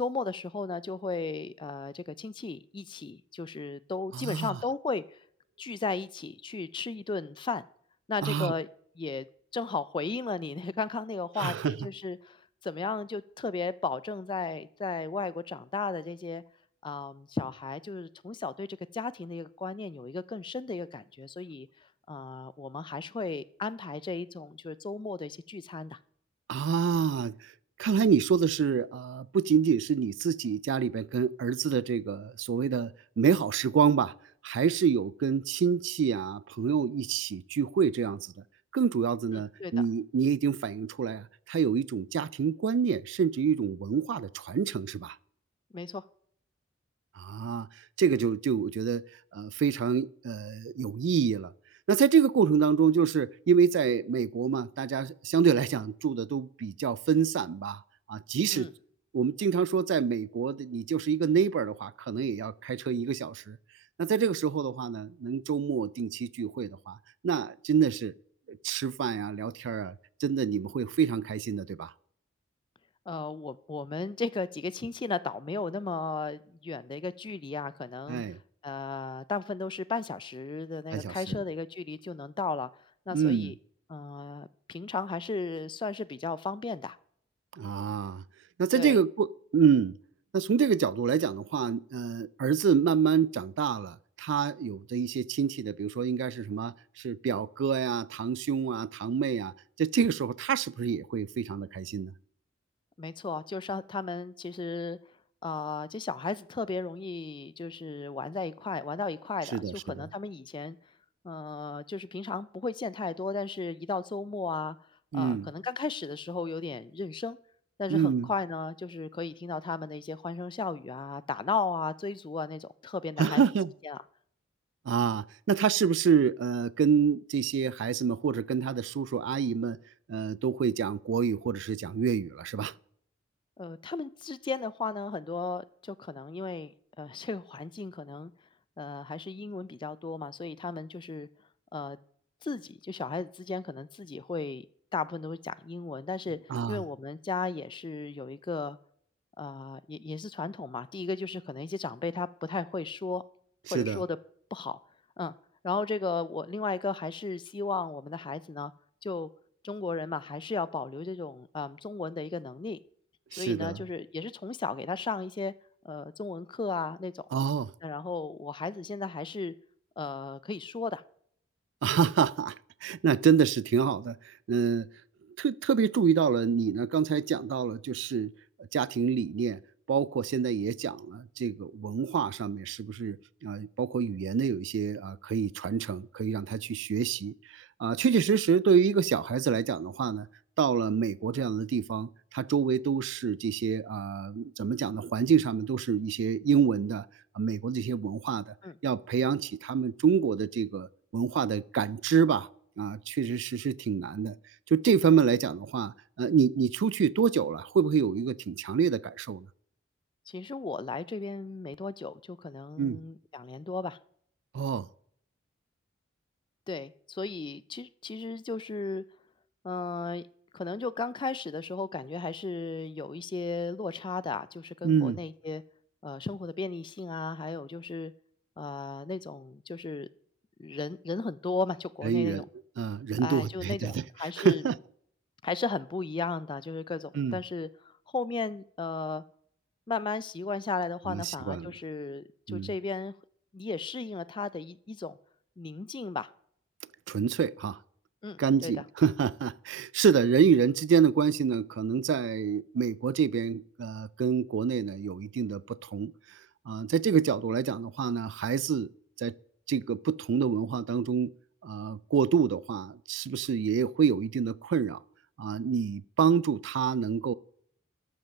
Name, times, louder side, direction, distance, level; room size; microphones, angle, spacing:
voice 1, 0.0-5.2 5.6-7.6 8.1-8.7 9.0-9.3 9.5-16.4 16.8-26.0 39.3-39.7 45.7-46.0 58.5-58.7 73.1-78.4 78.6-82.7 83.1-83.5 83.9-87.0 88.7-89.0 103.0-105.0 105.4-110.8 111.2-114.8 115.1-117.4 117.8-123.4 123.8-124.0 133.6-138.3 138.8-141.3 141.7-142.0 142.4-144.7 144.9-148.8 149.4-153.2 153.7-154.2 154.5-154.8 155.2-155.3 155.6-158.7 159.0-159.3 159.6-162.8 163.3-165.5 165.8-167.2 167.8-169.5 170.0-171.0 198.6-198.8 210.3-214.0 216.7-219.0 219.6-220.2 220.5-225.6 226.0-228.1 228.6-230.1 230.6-232.4 233.2-234.6 235.4-239.2 239.9-243.1 243.5-245.2 245.6-246.3 248.2-248.7, left 4 dB, 25° left, 0.3 m, -35 dB
voice 2, 4.1-4.6 8.2-8.5 11.4-11.7 26.5-27.3 27.8-32.9 33.2-34.1 34.4-38.3 38.7-45.2 47.2-47.7 48.0-49.0 49.3-51.5 51.9-57.8 58.1-58.7 59.1-63.6 64.0-67.0 67.2-68.1 68.5-69.9 70.2-71.9 78.1-78.4 80.9-81.1 83.1-83.5 87.6-88.2 88.6-89.3 89.5-89.9 90.3-96.7 97.0-99.5 99.8-102.1 109.5-109.7 115.1-115.5 117.9-118.3 123.2-123.7 124.9-129.8 130.1-132.7 146.5-146.8 153.7-154.0 163.3-163.8 167.3-167.7 171.8-172.6 172.8-174.2 174.5-174.9 175.4-178.3 178.7-179.6 179.9-183.2 183.4-190.3 190.6-197.1 197.4-198.5 198.8-200.9 201.1-202.5 202.8-204.4 204.7-209.5 212.8-213.0 214.5-214.9 224.8-225.2 232.0-232.4 232.8-234.0 234.4-234.7 237.2-237.4 241.1-241.7 242.5-242.7 247.1-247.8 248.4-256.1 256.7-258.9 259.2-259.3 259.7-261.3 261.6-265.0 265.4-267.3, right 7 dB, 70° right, 0.3 m, -27 dB
13.0 x 5.4 x 6.5 m
head